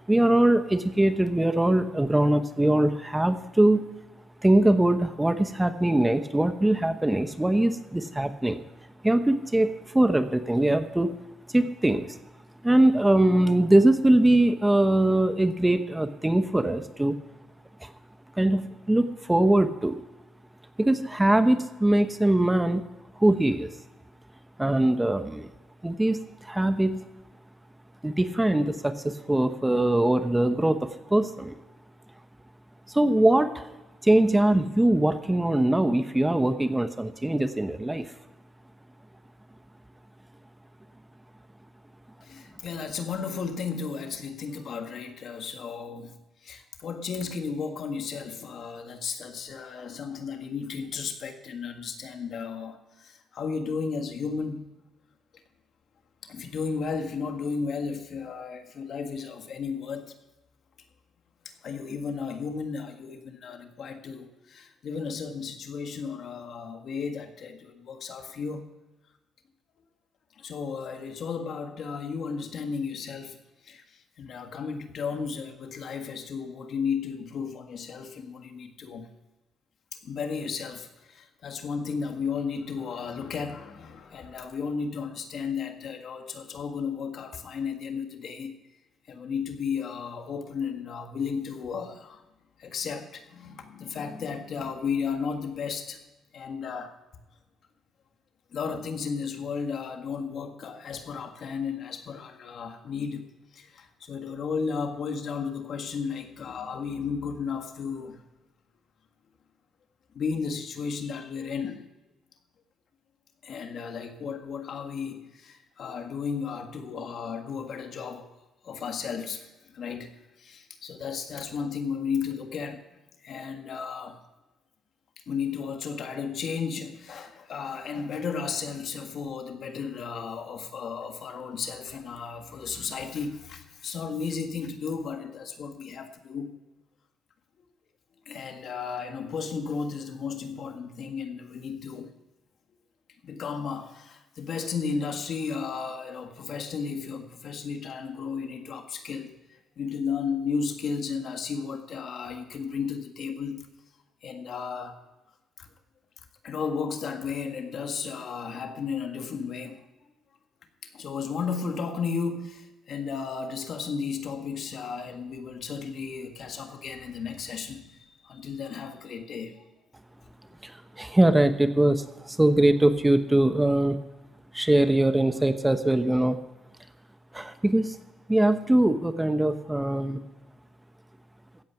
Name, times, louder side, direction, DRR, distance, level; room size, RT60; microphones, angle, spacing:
voice 1, 0.1-3.8 4.4-8.6 9.0-11.1 11.5-12.2 12.6-17.2 17.8-17.9 18.4-20.0 20.8-22.8 23.2-23.7 24.6-25.5 25.8-27.0 28.0-31.5 32.9-33.7 34.0-38.1 170.6-174.0 174.5-176.4 177.3-178.0 178.3-180.2, right 1 dB, 10° right, 10 dB, 0.9 m, -22 dB
voice 2, 42.2-54.7 56.2-60.1 61.4-68.7 70.3-73.4 73.6-79.1 79.9-88.6 89.1-92.2 92.6-96.0 96.3-96.9 98.5-108.2 110.1-111.8 113.4-118.3 118.6-120.1 120.4-122.8 123.2-124.2 125.3-136.5 138.2-142.1 143.2-153.7 154.2-155.0 155.6-155.7 156.4-159.8 160.8-169.6, left 5 dB, 60° left, 6 dB, 1.7 m, -34 dB
15.5 x 8.6 x 6.0 m, 1.1 s
cardioid pair, 90°, 0 cm